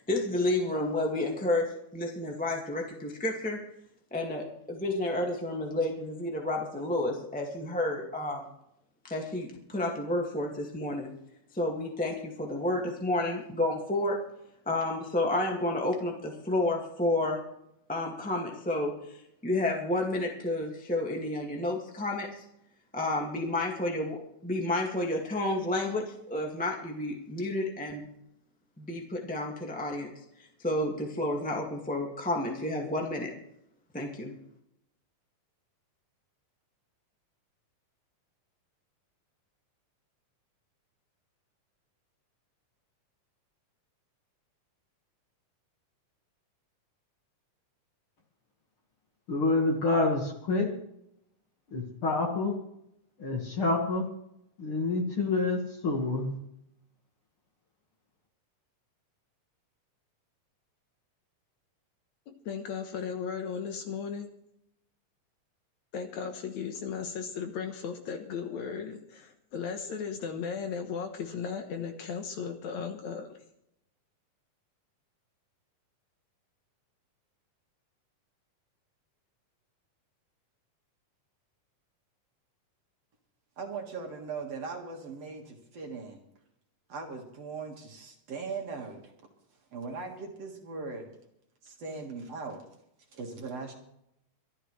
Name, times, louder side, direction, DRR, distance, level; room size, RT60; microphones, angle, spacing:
voice 1, 0.1-3.6 4.1-8.4 9.0-11.1 11.5-14.2 14.6-17.4 17.9-19.2 19.4-22.4 22.9-28.0 28.8-30.1 30.6-33.3 33.9-34.3, left 2 dB, 5° left, 0 dB, 1.1 m, -30 dB
voice 2, 49.3-50.7 51.7-52.5 53.2-54.1 54.6-56.4, left 3 dB, 45° left, 2 dB, 2.2 m, -27 dB
voice 3, 62.3-64.3 65.9-73.3, left 6 dB, 65° left, 5 dB, 2.3 m, -36 dB
voice 4, 83.6-86.2 86.9-89.1 89.7-91.1 91.6-92.6 93.1-93.7, right 4 dB, 55° right, 2 dB, 2.7 m, -39 dB
24.0 x 12.0 x 3.3 m, 0.77 s
omnidirectional pair, 3.8 m